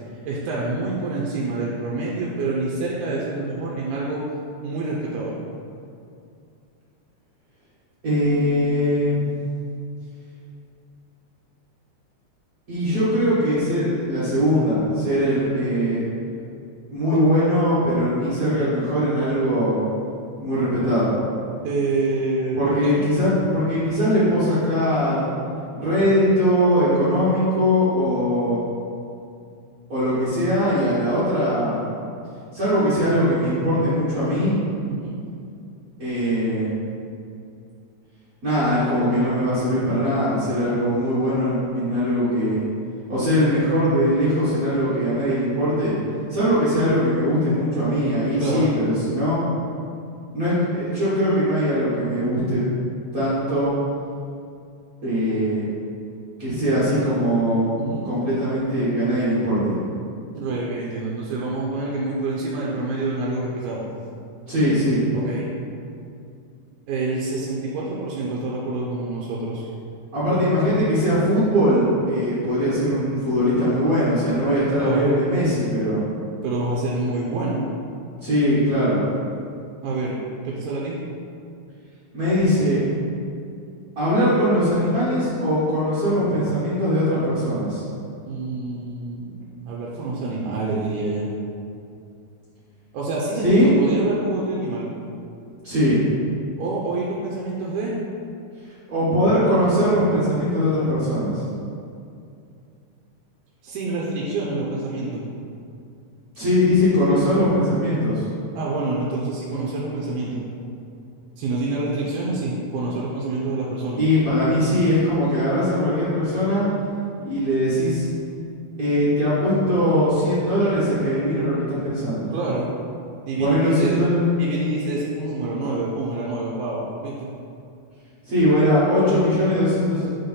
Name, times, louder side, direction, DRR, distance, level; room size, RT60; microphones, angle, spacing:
voice 1, 0.2-4.2 4.6-5.4 17.1-17.2 21.6-23.0 34.9-35.2 48.4-48.7 57.8-58.1 60.4-63.9 65.1-65.5 66.9-69.6 74.8-75.1 76.4-77.6 79.8-80.2 80.4-81.0 88.3-89.3 89.7-91.3 92.9-94.9 96.6-98.0 103.6-105.2 108.5-110.5 111.4-114.0 122.3-122.7 123.3-124.0 124.4-127.3, right 3 dB, 80° right, -4 dB, 2.1 m, -27 dB
voice 2, 8.0-9.2 12.7-16.0 16.9-19.8 20.4-21.1 22.6-25.3 25.7-28.6 29.9-31.8 32.5-34.6 36.0-36.7 38.4-42.6 43.1-45.9 46.3-49.4 50.3-52.7 53.1-53.7 55.0-55.6 56.4-57.6 58.0-59.8 64.5-65.0 70.1-76.0 78.2-79.0 82.1-82.8 83.9-87.8 93.4-93.7 95.6-96.0 98.9-101.4 106.3-108.2 114.0-116.7 117.2-118.1 118.8-122.3 123.4-124.3 128.2-130.0, equal, 45° right, -13 dB, 1.1 m, -21 dB
5.7 x 3.5 x 5.5 m, 2.5 s
omnidirectional pair, 3.6 m